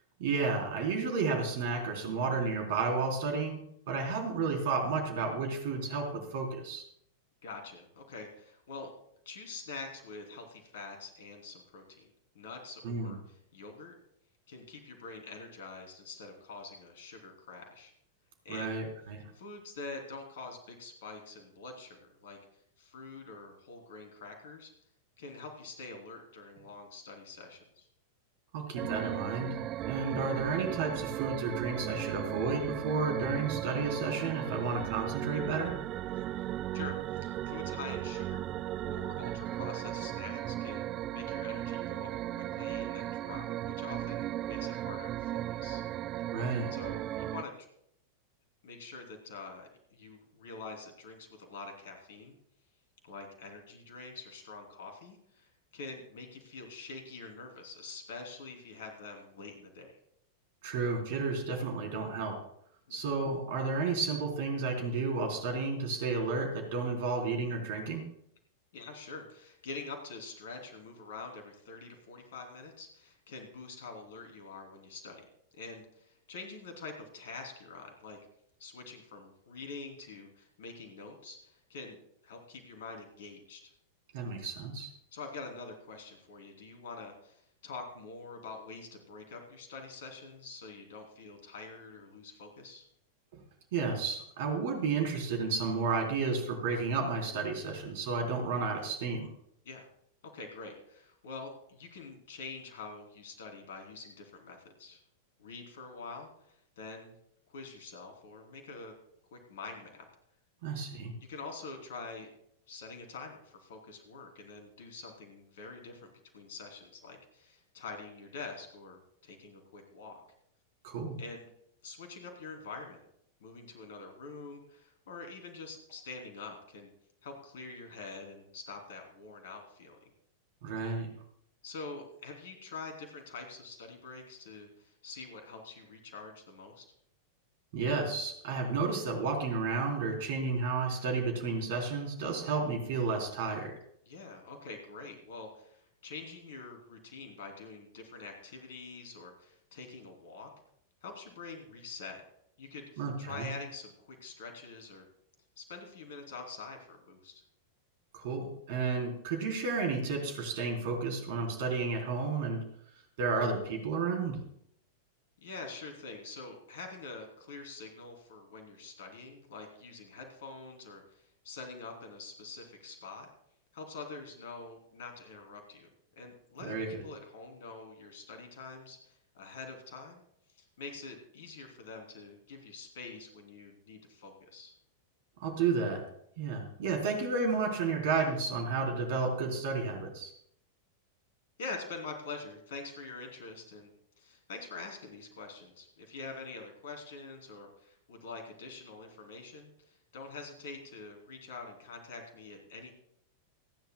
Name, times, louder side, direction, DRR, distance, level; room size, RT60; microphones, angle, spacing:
voice 1, 0.2-6.8 12.8-13.2 18.5-19.3 28.5-29.6 29.8-35.7 46.3-46.7 60.6-62.4 62.9-68.1 84.1-84.9 93.3-93.4 93.7-99.3 110.6-111.1 120.8-121.2 130.6-131.1 137.7-143.7 153.0-153.5 158.1-162.6 163.2-164.4 176.6-177.0 185.4-186.1 186.4-190.3, right 4 dB, 55° right, 2 dB, 3.8 m, -32 dB
voice 2, 7.4-8.9 9.2-12.1 12.3-13.2 13.5-13.9 14.5-17.9 18.4-18.8 19.3-22.4 22.8-24.7 25.2-27.9 36.2-36.3 36.7-38.5 38.8-40.8 41.1-45.8 46.7-47.7 48.6-52.3 53.0-60.0 62.9-63.0 68.7-75.2 75.5-78.2 78.6-82.0 82.2-83.7 85.1-92.9 99.6-99.9 100.2-105.0 105.4-107.1 107.5-108.9 109.3-110.0 111.3-112.3 112.7-120.2 121.2-121.5 121.8-123.0 123.4-126.9 127.2-130.0 131.6-136.8 144.1-150.5 151.0-152.2 152.6-155.0 155.6-157.4 165.4-173.3 173.7-180.2 180.6-184.7 191.6-193.9 194.2-202.9, left 4 dB, 65° left, 3 dB, 3.2 m, -46 dB
sound 1, 28.8-47.4, right 13 dB, 35° right, 0.5 m, -36 dB
28.0 x 10.5 x 2.3 m, 0.72 s
figure-of-eight pair, 95°, 0 cm